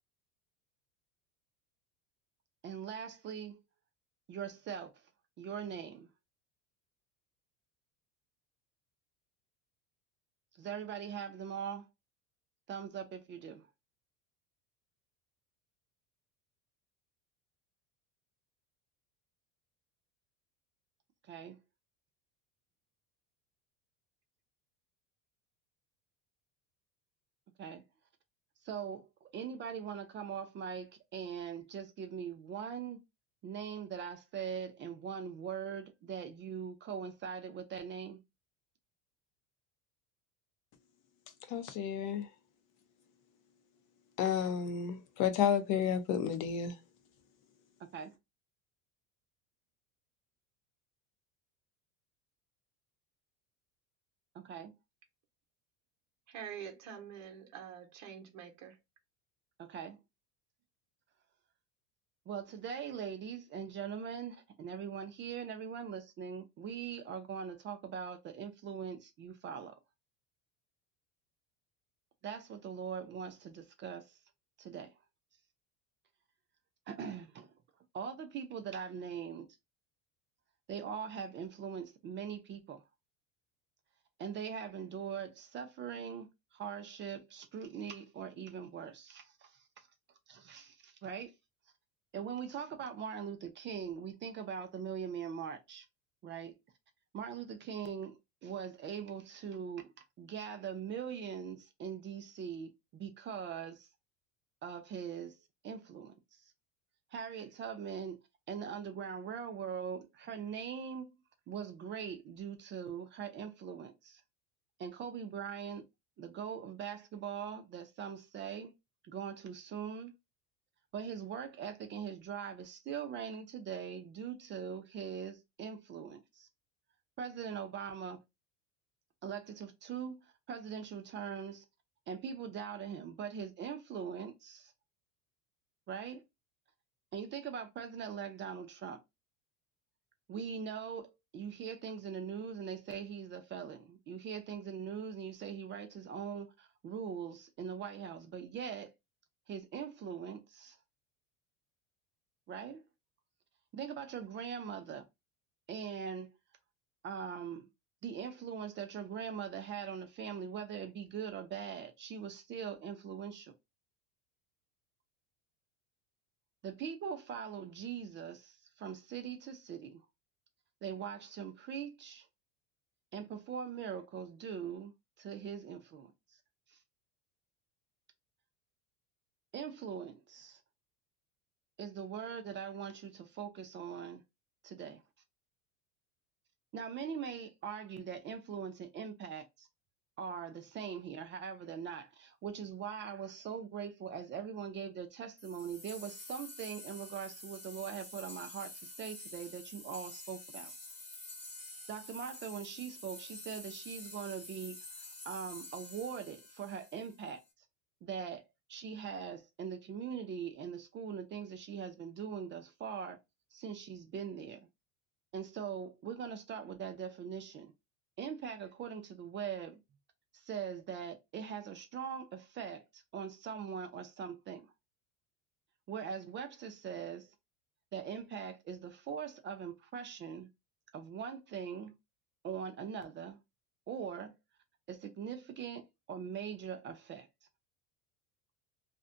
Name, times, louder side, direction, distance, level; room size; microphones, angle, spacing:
voice 1, 2.6-3.6 4.3-5.0 5.4-6.1 10.6-11.9 12.7-13.7 21.2-21.6 27.6-27.8 28.6-33.0 33.4-38.2 47.8-48.1 54.3-54.7 59.6-60.0 62.3-69.7 72.2-74.2 74.6-74.9 76.9-77.5 77.9-79.5 80.7-82.8 84.2-89.9 90.3-91.3 92.1-95.8 96.2-96.6 97.1-103.9 104.6-105.4 105.6-106.4 107.1-108.2 108.5-111.1 111.5-114.2 114.8-115.8 116.2-118.7 119.1-120.1 120.9-126.5 127.2-128.2 129.2-131.6 132.1-134.7 135.9-136.2 137.1-139.0 140.3-148.9 149.5-150.8 152.5-152.8 153.7-155.0 155.7-156.3 157.0-157.7 158.0-163.5 166.6-170.1 170.8-172.3 173.1-174.9 175.2-176.4 176.7-176.8 179.5-180.6 181.8-184.2 184.6-185.0 186.7-189.7 190.2-200.7 201.9-207.4 208.0-208.4 208.7-213.2 213.5-214.7 215.3-217.7 218.2-219.8 220.3-224.6 225.9-227.3 227.9-230.5 230.9-232.0 232.4-233.4 233.9-234.3 234.9-235.8 236.1-237.3, right 7 dB, 30° right, 0.4 m, -42 dB
voice 2, 41.5-42.3 44.2-46.8, left 8 dB, 55° left, 0.6 m, -31 dB
voice 3, 56.3-58.8, right 8 dB, 45° right, 0.8 m, -46 dB
sound 1, 195.4-207.4, left 2 dB, 15° left, 1.0 m, -49 dB
2.5 x 2.1 x 2.5 m
supercardioid pair, 115°, 37 cm